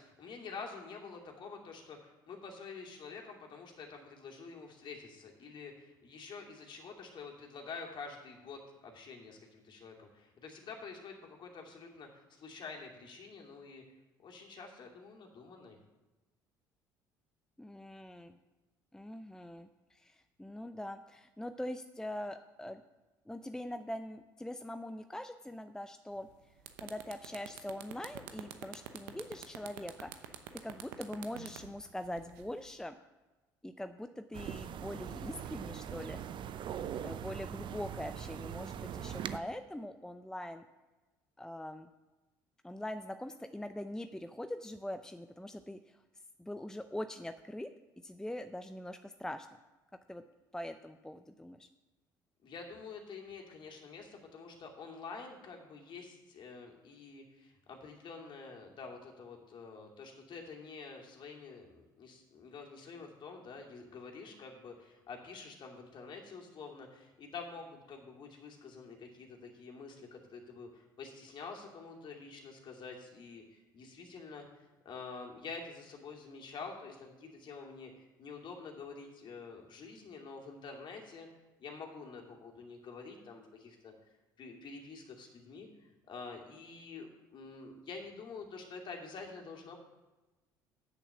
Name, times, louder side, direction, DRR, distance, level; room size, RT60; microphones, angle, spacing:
voice 1, 0.0-13.8 14.2-15.8 52.4-74.5 74.8-81.3 81.6-83.9 84.4-89.8, left 4 dB, 45° left, 1 dB, 2.4 m, -48 dB
voice 2, 17.6-18.4 18.9-22.8 23.3-26.3 26.8-30.3 30.6-33.0 33.6-36.2 37.0-40.6 41.4-41.9 42.6-46.0 46.4-47.7 48.0-49.5 50.1-50.2 50.5-51.7, left 1 dB, 5° left, 9 dB, 0.6 m, -43 dB
sound 1, 26.2-26.3 26.6-32.7, right 12 dB, 75° right, 0.9 m, -46 dB
Churchbell Village, 34.3-39.4, right 9 dB, 50° right, 0.6 m, -41 dB
8.2 x 7.1 x 6.9 m, 1.1 s
hypercardioid pair, 55°, 11 cm